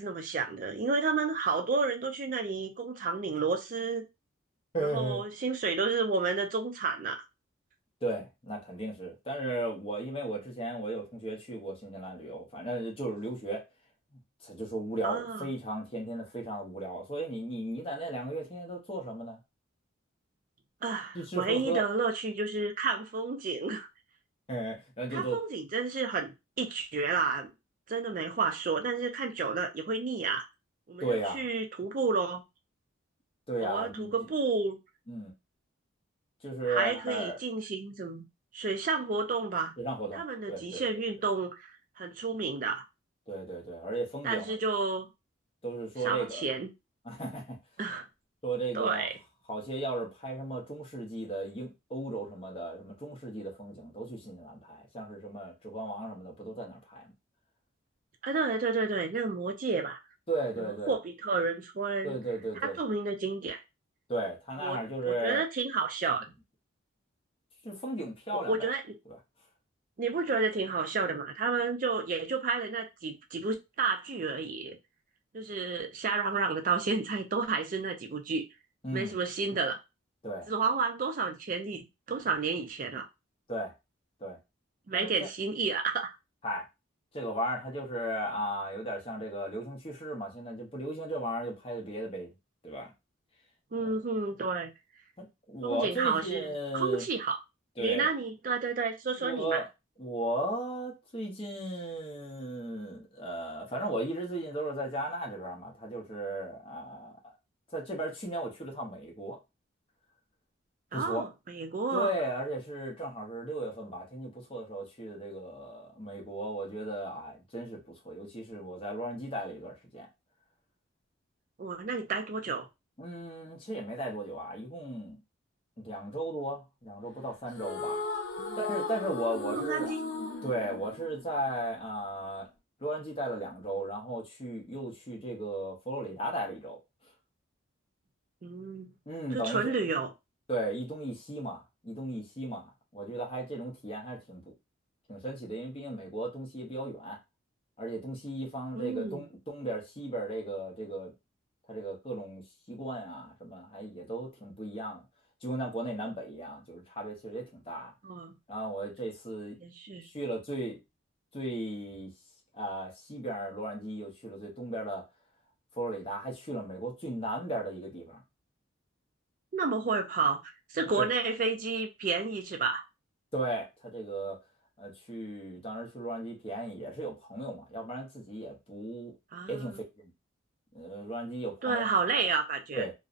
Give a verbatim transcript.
那么想的，因为他们好多人都去那里工厂拧螺丝，然后嗯，薪水都是我们的中产呐、对，那肯定是。但是我因为我之前我有同学去过新西兰旅游，反正就是留学，他就说无聊，非啊。常天天的非常无聊。所以你你你在那两个月天天都做什么呢？啊，吃吃喝唯一的喝，乐趣就是看风景，嗯，然后就看风都景真是很一绝啦，真的没话说。但是看久了也会腻啊，我们就对呀，去徒步咯，对呀，偶尔徒个你这步，嗯，就是还可以呃进行什么水上活动吧。水上活动，他们的对极限对对对运动很出名的，对对对，而且风景但是就都是说这个。烧钱。说这个对，好些要是拍什么中世纪的英欧洲什么的，什么中世纪的风景都去新西兰拍，像是什么《指环王》什么的，不都在那儿拍吗？啊，对对对对，那个魔戒吧，对什么霍对对比特人村，对对对对它著名的景点，对，他那儿我我觉得就是挺好笑的。是风景漂亮呗，我我觉得对吧？你不觉得挺好笑的吗？他们就也就拍了那几几部大剧而已，就是瞎嚷嚷的，到现在都还是那几部剧，没什嗯，么新的了。对《指环王》多少前以多少年以前了，对对，没点但是新意了。嗨，这个玩意儿它就是啊，有点像这个流行趋势嘛，现在就不流行这玩意儿，就拍的别的呗，对吧？嗯哼，对，风我最近景好是空气好。你呢？对。你对对对，说说你嘛。我我最近呃，反正我一直最近都是在加拿大这边儿嘛，他就是啊、在这边儿去年我去了趟美国，不哦，错，美国，对，而且是正好是六月份吧，天气不错的时候去的这个美国，我觉得哎真是不错，尤其是我在洛杉矶待了一段时间，哇，那你待多久？嗯，其实也没待多久啊，一共两周多，两周不到三周吧。但是，但是我我洛杉是，矶，对，我是在呃洛杉矶待了两周，然后去又去这个佛罗里达待了一周，嗯，嗯，就纯等于是旅游。对一东一西嘛，一东一西嘛，我觉得还这种体验还是挺不挺神奇的，因为毕竟美国东西比较远，而且东西方这个嗯，东东边儿西边儿这个这个它这个各种习惯啊什么还也都挺不一样的，就跟咱国内南北一样，就是差别其实也挺大。哦，然后我这次也是。去了最最啊、西边儿洛杉矶，又去了最东边儿的佛罗里达，还去了美国最南边儿的一个地方。那么会跑，是国是。内飞机便宜是吧？对，他这个呃，去当时去洛杉矶便宜，也是有朋友嘛，要不然自己也不也挺费啊，劲。呃，洛杉矶有朋对，友，好累啊，感觉。对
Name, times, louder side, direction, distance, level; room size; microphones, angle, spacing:
voice 1, 0.0-4.1 4.8-7.2 15.0-15.5 20.8-23.9 25.1-27.5 27.9-30.4 30.9-32.4 33.6-34.8 36.7-38.2 38.5-39.7 40.1-41.7 42.0-42.8 44.2-45.1 46.0-46.7 47.8-48.1 48.7-49.1 58.2-60.0 60.6-62.2 62.6-63.6 64.6-66.3 68.3-68.8 70.0-74.8 75.3-78.4 78.9-79.8 80.5-83.1 84.9-86.1 93.7-94.7 95.6-96.5 96.7-97.4 97.8-99.6 110.9-112.1 121.6-122.7 128.4-128.6 129.5-130.0 138.4-138.9 139.3-140.1 148.8-149.2 158.0-158.3 159.6-160.1 169.5-170.4 170.7-172.8 179.3-179.8 181.6-182.9, right 4 dB, 40° right, 0.4 m, -31 dB
voice 2, 4.7-5.2 8.0-13.6 14.4-19.4 21.1-21.8 24.5-25.4 31.0-31.5 33.5-34.3 35.1-35.3 36.4-37.4 39.8-40.2 40.5-40.8 43.3-44.6 45.6-46.4 47.0-47.6 48.4-49.1 49.5-57.1 60.3-60.9 62.0-62.8 64.1-65.4 67.6-68.7 69.1-69.2 78.8-79.1 80.2-80.5 83.5-83.7 84.2-84.4 84.9-85.3 86.4-86.6 87.1-92.3 92.6-92.9 93.8-93.9 95.2-97.0 97.8-98.1 99.2-99.7 100.0-107.4 107.7-109.4 110.9-111.3 111.9-120.1 123.0-125.2 125.8-128.0 128.6-129.9 130.4-132.5 132.8-136.8 139.1-139.8 140.5-144.4 145.1-147.2 147.8-151.1 151.7-152.4 152.7-155.0 155.4-157.9 158.5-159.6 160.1-160.8 161.3-162.1 162.5-165.1 165.8-168.2 170.9-171.1 173.3-174.4 174.8-179.1 179.5-179.8 180.7-181.9 182.7-182.9, right 1 dB, 25° left, 0.6 m, -36 dB
sound 1, 127.5-131.9, left 3 dB, 70° left, 0.5 m, -37 dB
2.5 x 2.0 x 2.4 m
head